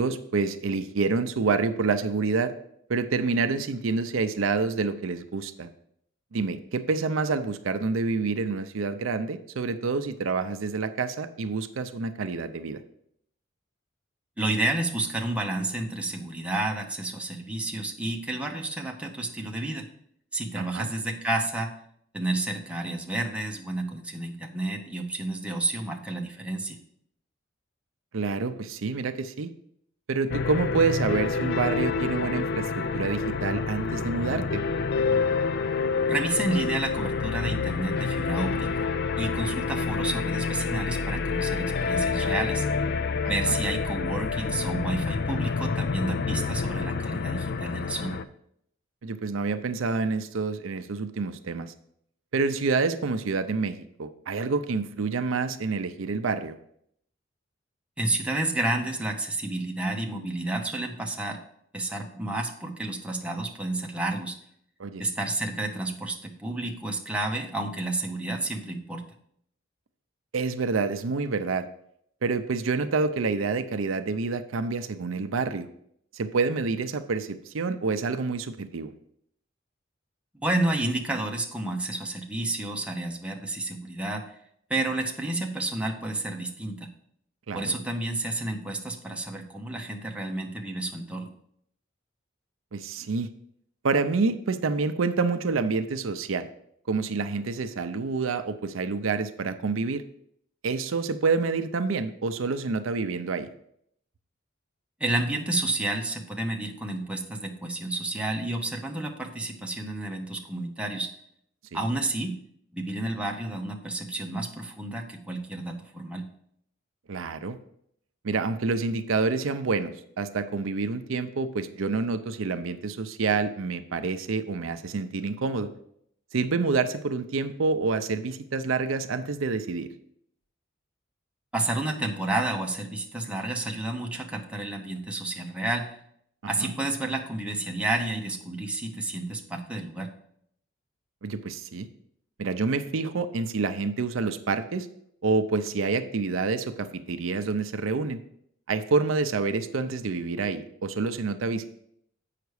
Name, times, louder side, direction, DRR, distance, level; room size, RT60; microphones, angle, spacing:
voice 1, 0.0-2.5 2.9-5.7 6.3-12.8 20.6-20.9 28.1-29.5 30.1-34.6 43.4-43.6 49.0-51.7 52.3-56.6 64.8-65.0 70.3-71.7 72.2-75.7 76.1-78.9 87.5-87.8 92.7-93.3 93.8-96.5 96.9-100.0 100.6-103.5 111.7-111.8 117.1-117.6 118.2-125.7 126.3-129.9 136.6-136.7 141.2-141.9 142.4-144.9 145.2-148.2 148.7-151.7, right 4 dB, 80° right, 9 dB, 0.5 m, -28 dB
voice 2, 14.4-19.9 20.3-21.7 22.1-26.8 36.1-38.7 39.1-42.7 43.2-48.2 58.0-61.4 61.7-64.4 65.0-69.0 80.4-84.2 84.7-86.9 87.5-91.3 105.0-111.1 111.7-112.4 112.7-116.3 131.5-136.0 136.5-140.1, right 2 dB, 5° right, 1 dB, 0.9 m, -30 dB
sound 1, 30.3-48.2, left 4 dB, 55° left, 0.4 m, -28 dB
8.0 x 5.8 x 4.7 m, 0.69 s
head